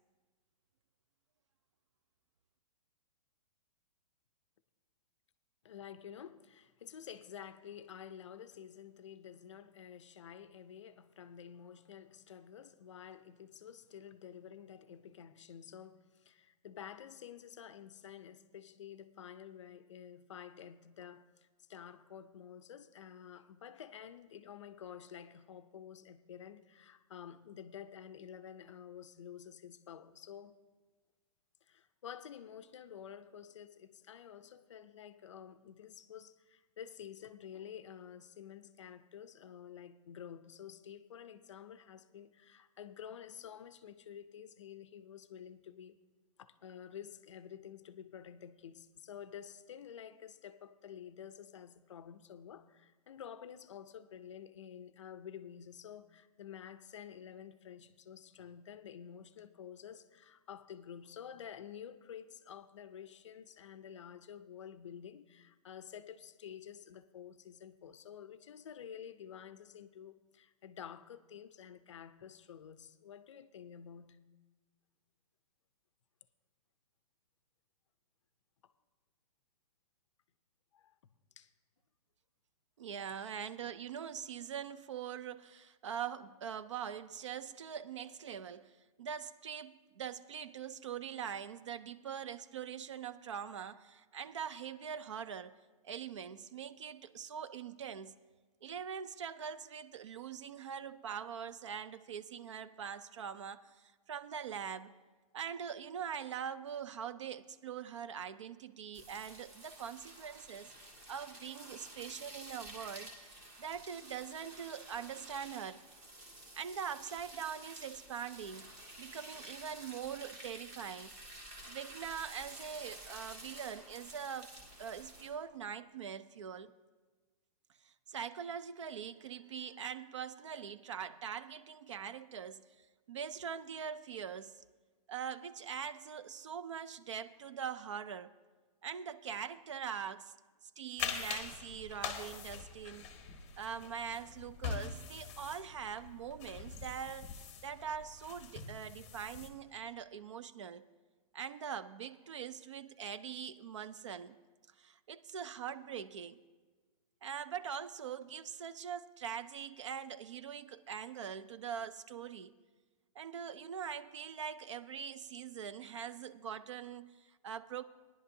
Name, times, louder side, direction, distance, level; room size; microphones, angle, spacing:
voice 1, 5.6-21.3 21.7-30.6 31.7-46.0 46.4-74.2 78.6-78.7 80.7-80.9 81.4-81.5, left 9 dB, 50° left, 0.4 m, -50 dB
voice 2, 82.8-88.7 89.0-95.5 95.8-98.1 98.6-104.9 105.3-110.7 111.1-115.8 116.6-118.7 119.0-121.1 121.7-124.5 124.8-126.7 127.8-132.6 133.1-134.5 135.1-138.3 138.8-140.3 140.8-143.1 143.6-150.9 151.3-154.4 154.8-156.4 157.2-162.5 163.2-167.8, right 8 dB, 50° right, 0.4 m, -43 dB
sound 1, 108.9-125.3, right 1 dB, 25° right, 1.8 m, -51 dB
sound 2, 141.0-149.5, left 6 dB, 20° left, 0.8 m, -44 dB
18.0 x 10.5 x 2.7 m
hypercardioid pair, 175°, 19 cm